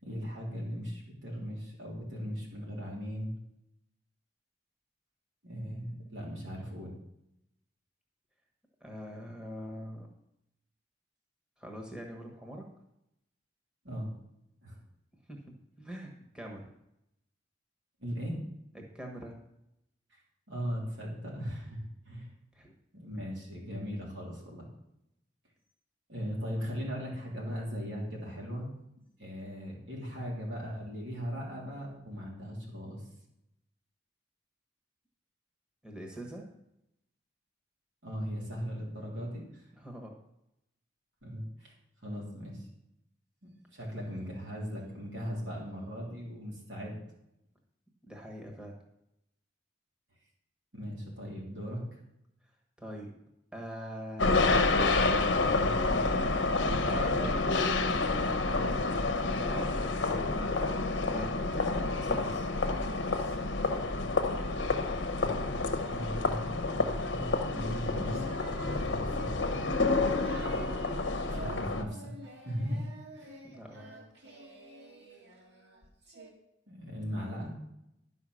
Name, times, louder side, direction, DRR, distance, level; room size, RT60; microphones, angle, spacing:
voice 1, 0.0-3.3 5.4-6.9 13.8-14.1 14.6-14.8 18.0-18.4 20.1-20.2 20.5-22.3 22.9-24.7 26.1-28.7 29.2-33.0 38.0-39.5 41.2-41.7 42.0-42.7 43.4-47.0 50.7-52.0 65.7-69.7 71.2-72.1 72.4-72.8 73.1-73.3 76.7-77.5, equal, 80° right, -3 dB, 3.3 m, -38 dB
voice 2, 8.8-10.1 11.6-12.7 15.3-15.4 15.8-16.7 18.7-19.4 22.1-22.7 35.8-36.5 39.7-40.1 48.1-48.7 52.8-53.1 53.5-54.5 56.7-57.5 58.1-60.5 61.0-62.4 73.4-73.9, equal, 5° right, 0 dB, 1.3 m, -43 dB
sound 1, 54.2-71.8, left 3 dB, 75° left, 0.8 m, -29 dB
Singing, 58.2-61.3 61.8-76.3, right 2 dB, 60° right, 1.9 m, -50 dB
11.0 x 5.6 x 6.3 m, 0.84 s
head